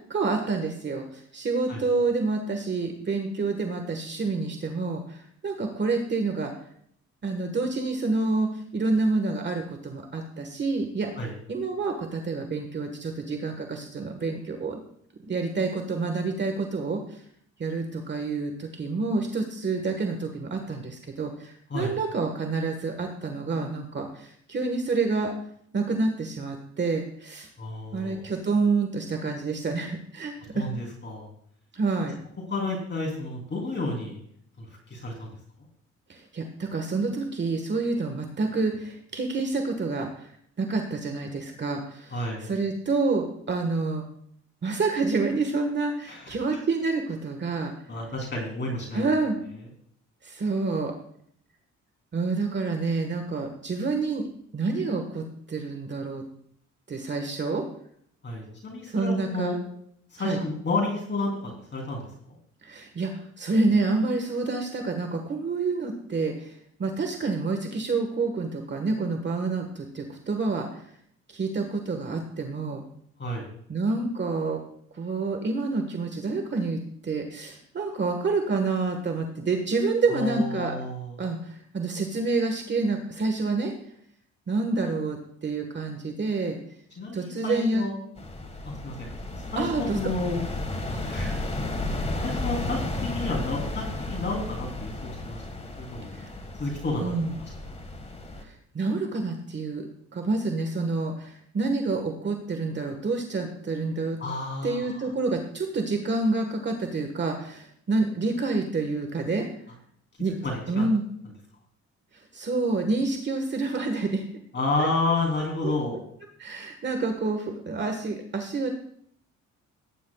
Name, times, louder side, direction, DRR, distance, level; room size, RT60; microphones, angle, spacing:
voice 1, 0.1-6.5 7.2-11.1 11.5-14.8 15.3-17.2 17.6-25.3 25.7-27.5 27.9-30.7 31.7-32.2 36.1-40.3 40.6-44.1 44.6-47.7 48.9-49.4 50.2-50.9 52.1-54.3 54.5-56.2 56.9-57.6 58.9-59.5 60.2-60.4 62.6-70.8 71.3-72.8 73.7-74.6 74.9-80.7 81.2-83.7 84.5-86.6 87.1-87.8 89.6-90.1 96.1-96.3 97.0-97.3 98.4-104.2 104.6-109.4 110.2-110.3 110.7-111.0 112.1-114.2 115.6-115.7 116.4-118.7, right 3 dB, 35° right, 4 dB, 1.4 m, -28 dB
voice 2, 27.6-28.3 30.5-31.3 32.5-34.2 34.6-35.3 42.1-42.5 46.1-46.3 47.9-49.1 58.2-59.6 60.2-61.3 61.7-62.0 73.2-73.5 80.1-81.2 87.0-87.9 88.6-89.1 89.5-90.4 90.9-91.6 92.2-95.4 95.9-96.2 96.6-97.1 104.2-104.9 110.4-110.9 114.5-116.0, left 2 dB, 35° left, -1 dB, 3.2 m, -30 dB
sound 1, 88.2-98.4, left 2 dB, 20° left, 1.6 m, -33 dB
18.0 x 9.5 x 2.3 m, 0.66 s
cardioid pair, 90°, 30 cm